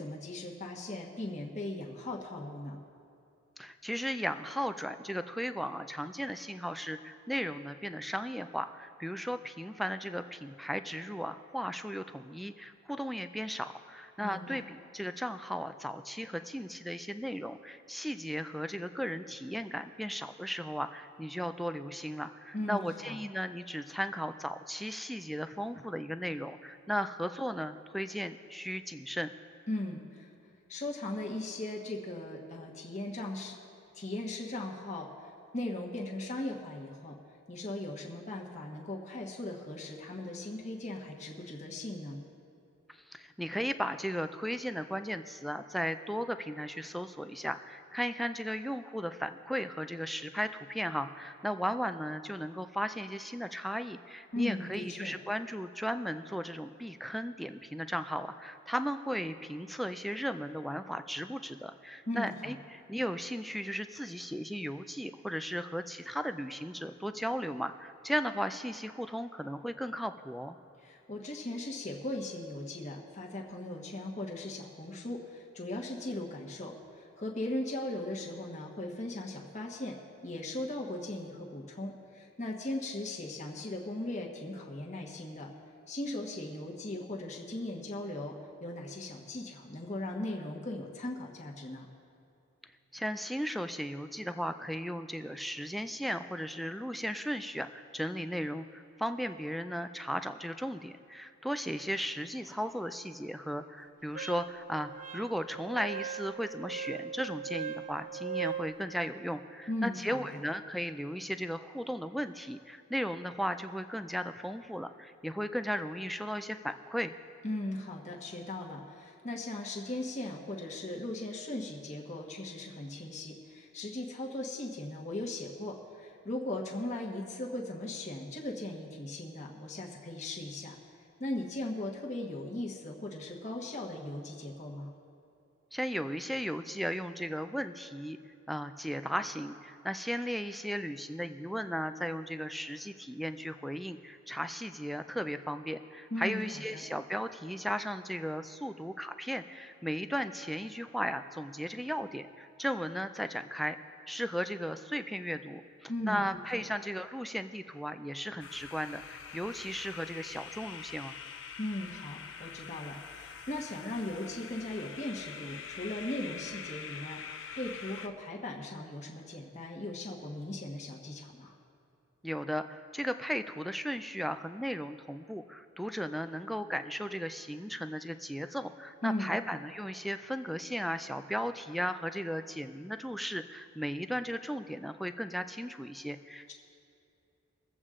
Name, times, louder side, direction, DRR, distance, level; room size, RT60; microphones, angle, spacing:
voice 1, 0.0-2.8 14.2-14.6 22.5-23.2 29.7-30.3 30.7-33.5 33.9-37.2 37.5-42.2 54.3-55.1 62.1-62.5 70.8-79.9 80.2-85.5 85.9-91.9 109.7-110.4 117.4-130.8 131.2-134.9 146.1-146.8 155.9-156.2 156.5-156.6 161.6-167.2 167.5-171.5 179.0-179.3 186.5-186.6, left 1 dB, 35° left, -1 dB, 1.2 m, -38 dB
voice 2, 3.6-29.3 42.9-70.6 92.9-117.1 135.7-138.2 138.5-153.8 154.1-161.1 172.2-186.5, equal, ahead, 8 dB, 0.3 m, -36 dB
Wind instrument woodwind instrument, 104.1-108.7, right 6 dB, 40° right, 0.6 m, -39 dB
sound 1, 158.4-168.1, left 7 dB, 60° left, 0.6 m, -45 dB
22.5 x 8.0 x 3.7 m, 2.6 s
head